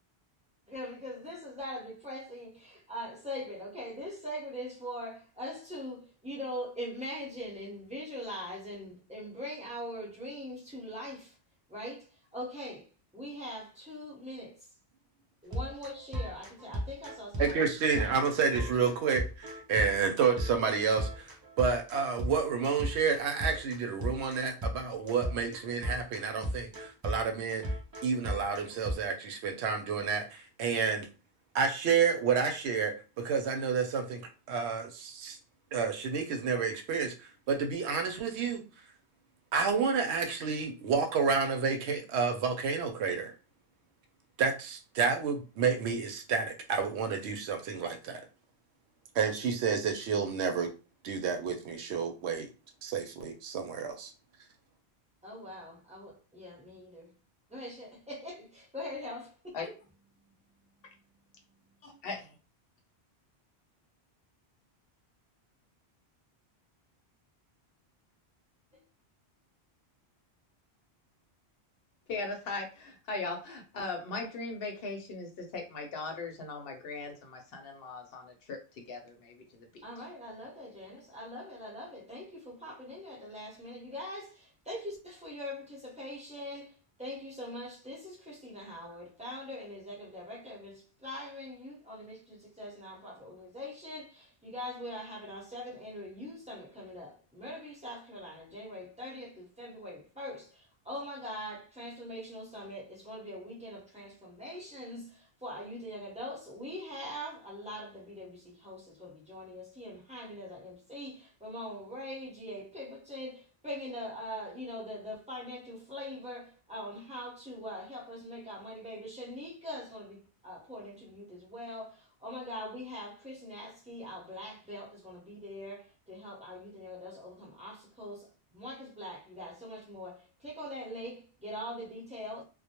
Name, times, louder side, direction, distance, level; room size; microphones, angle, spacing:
voice 1, 0.7-11.4 11.7-14.7 15.4-17.6 17.9-18.6 55.2-57.1 57.5-59.8 68.7-68.8 79.8-132.4, equal, 5° right, 0.8 m, -42 dB
sound 1, 15.5-28.9, equal, 35° right, 0.3 m, -36 dB
voice 2, 17.4-21.3 21.6-27.7 28.0-31.1 31.5-34.2 34.5-35.4 35.7-38.6 39.5-43.3 44.4-48.2 49.1-50.7 51.0-52.5 52.8-54.1, right 5 dB, 80° right, 0.8 m, -30 dB
voice 3, 72.1-79.8, left 3 dB, 65° left, 0.8 m, -39 dB
2.2 x 2.1 x 2.9 m
omnidirectional pair, 1.1 m